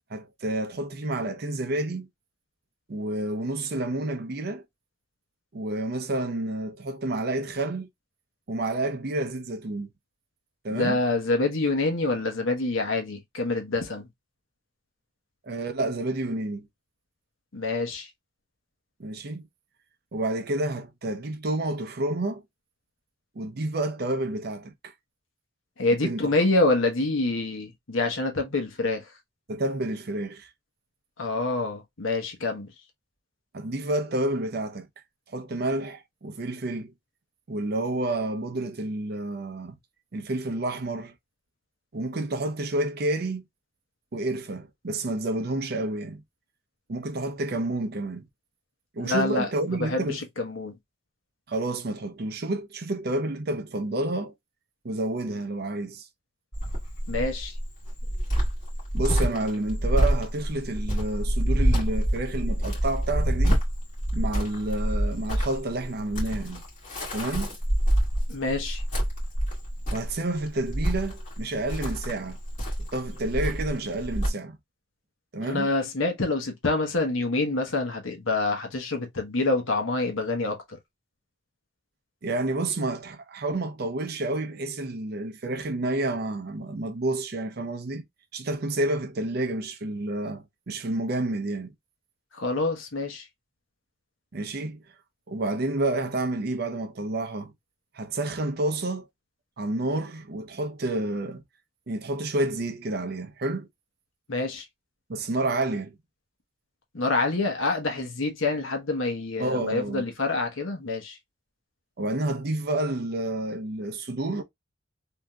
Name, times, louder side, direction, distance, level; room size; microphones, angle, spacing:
voice 1, 0.1-2.1 2.9-4.6 5.5-7.9 8.5-9.9 10.6-11.0 15.4-16.7 19.0-19.5 20.1-22.4 23.4-24.9 26.0-26.2 29.5-30.5 33.5-34.9 35.3-36.9 37.5-39.8 40.1-41.1 41.9-43.4 44.1-46.2 46.9-48.3 48.9-50.2 51.5-54.3 54.8-56.1 58.9-63.6 64.1-66.6 67.1-67.6 69.9-72.4 72.9-74.6 75.3-75.7 82.2-88.1 88.3-91.7 94.3-94.8 95.3-97.5 97.9-99.1 99.6-101.4 101.9-103.7 105.1-106.0 109.4-110.0 112.0-114.4, right 2 dB, 50° right, 0.6 m, -29 dB
voice 2, 10.7-14.1 17.5-18.1 25.8-29.1 31.2-32.7 49.0-49.5 49.8-50.8 57.1-57.5 68.3-68.8 75.4-80.8 92.3-93.3 104.3-104.6 106.9-111.2, left 2 dB, 75° left, 1.0 m, -26 dB
Cricket, 56.5-74.3, equal, 35° left, 1.9 m, -27 dB
3.5 x 2.8 x 2.3 m
head